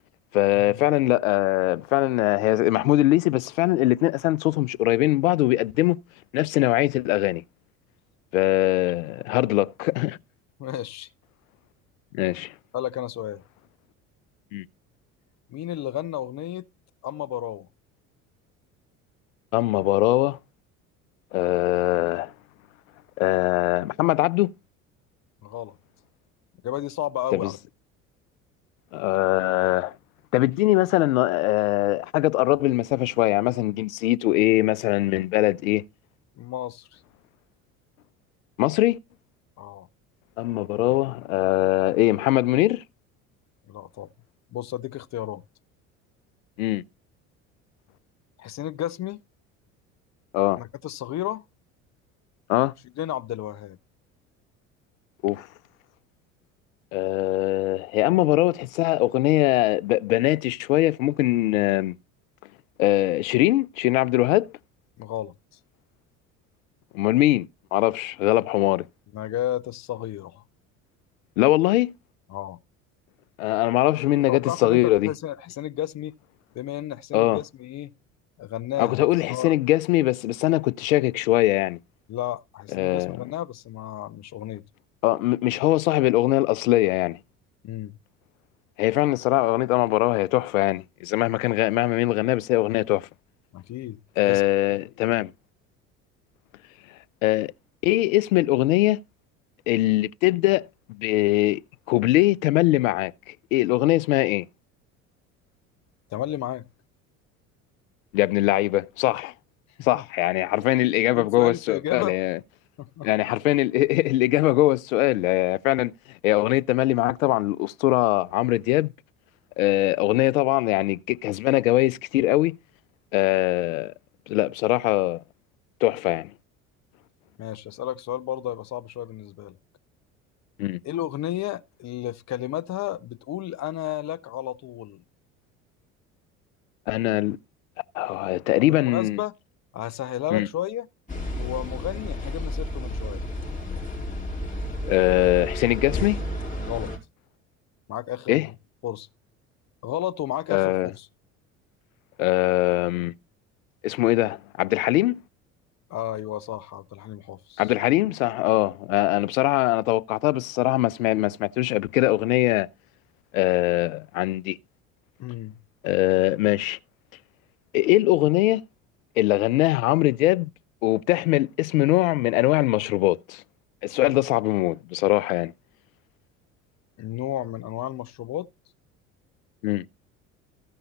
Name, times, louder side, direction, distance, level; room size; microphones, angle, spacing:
voice 1, 0.3-6.0 6.3-7.4 8.3-10.2 12.1-12.5 14.5-14.6 19.5-20.4 21.3-22.3 23.2-24.5 27.3-27.5 28.9-29.9 30.3-35.8 38.6-39.0 40.4-42.8 46.6-46.8 50.3-50.6 52.5-52.7 55.2-55.5 56.9-61.9 62.8-64.5 66.9-68.9 71.4-71.9 73.4-75.1 77.1-77.4 78.8-81.8 82.7-83.2 85.0-87.2 88.8-93.1 94.2-95.3 97.2-97.5 97.8-99.0 99.7-101.6 101.9-104.4 108.1-109.3 109.8-112.4 113.0-115.9 116.2-118.9 119.6-122.6 123.1-123.9 124.3-125.2 125.8-126.3 130.6-130.8 136.9-137.4 137.9-139.2 140.3-140.5 144.9-146.2 148.3-148.5 150.5-150.9 152.2-153.1 153.8-155.2 157.6-162.7 163.3-164.6 165.8-166.8 167.7-168.6 169.2-170.5 170.8-173.4 173.8-175.5 179.6-179.8, left 17 dB, 80° left, 0.6 m, -22 dB
voice 2, 10.6-11.1 12.7-13.4 15.5-16.6 17.0-17.7 25.4-25.8 26.6-27.6 36.4-37.0 39.6-39.9 43.7-44.1 44.5-45.4 48.4-49.2 50.6-51.4 53.0-53.8 65.0-65.3 69.1-70.4 72.3-72.6 74.3-74.8 75.0-76.1 76.5-77.9 78.4-79.5 82.1-84.6 87.6-88.0 93.5-94.0 94.2-94.4 106.1-106.6 109.8-110.0 111.1-112.1 112.8-113.1 127.4-129.6 130.8-135.0 138.7-139.3 139.7-140.9 141.4-143.2 146.7-146.9 147.9-148.5 148.8-149.1 149.8-151.1 155.9-157.7 165.2-165.6 177.0-178.5, left 13 dB, 45° left, 0.8 m, -32 dB
sound 1, 141.1-147.0, left 1 dB, 20° left, 4.6 m, -31 dB
14.5 x 5.5 x 4.1 m
hypercardioid pair, 70°, 40 cm